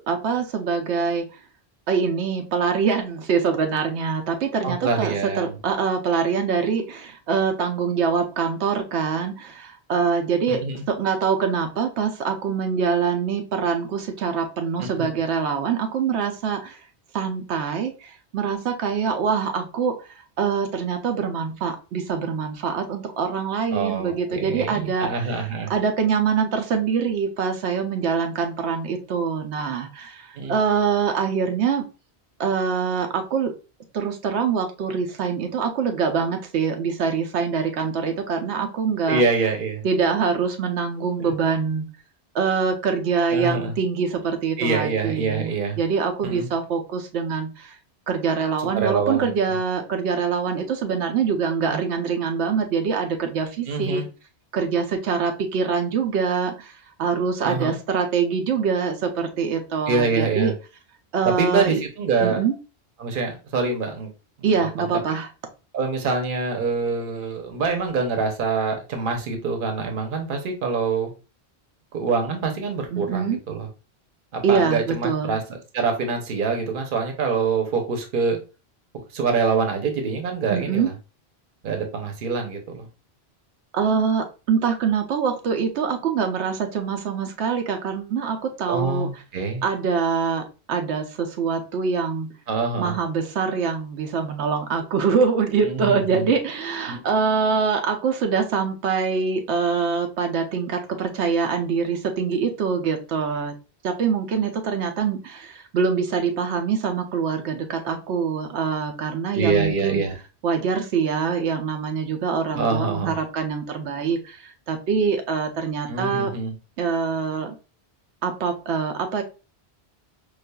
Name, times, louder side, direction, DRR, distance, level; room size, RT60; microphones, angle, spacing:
voice 1, 0.1-1.4 1.9-10.6 10.9-16.8 17.1-25.3 25.7-31.8 32.4-33.5 33.9-39.2 39.8-41.9 42.3-45.5 45.8-47.8 48.1-54.0 54.5-60.5 61.1-61.8 62.2-62.5 64.4-65.3 72.9-73.4 74.4-75.3 80.5-80.9 83.7-89.1 89.6-92.3 92.8-103.6 103.8-110.0 110.4-116.3 116.8-117.6 118.2-119.2, right 6 dB, 85° right, 5 dB, 0.9 m, -24 dB
voice 2, 4.6-5.5 10.5-10.8 15.0-15.1 23.7-25.7 30.4-30.6 39.1-39.8 41.2-41.3 43.3-43.7 44.6-45.8 46.2-46.5 48.7-49.3 51.6-51.8 53.7-54.1 57.4-57.8 59.9-60.5 61.4-62.4 63.0-64.1 64.6-64.9 65.7-71.1 71.9-73.7 74.3-78.4 79.1-80.9 81.6-82.9 88.7-89.6 92.5-92.9 95.6-96.3 96.9-97.0 109.3-110.1 112.5-113.1 115.9-116.5, right 4 dB, 55° right, 4 dB, 0.9 m, -25 dB
4.8 x 2.4 x 2.2 m, 0.32 s
omnidirectional pair, 1.1 m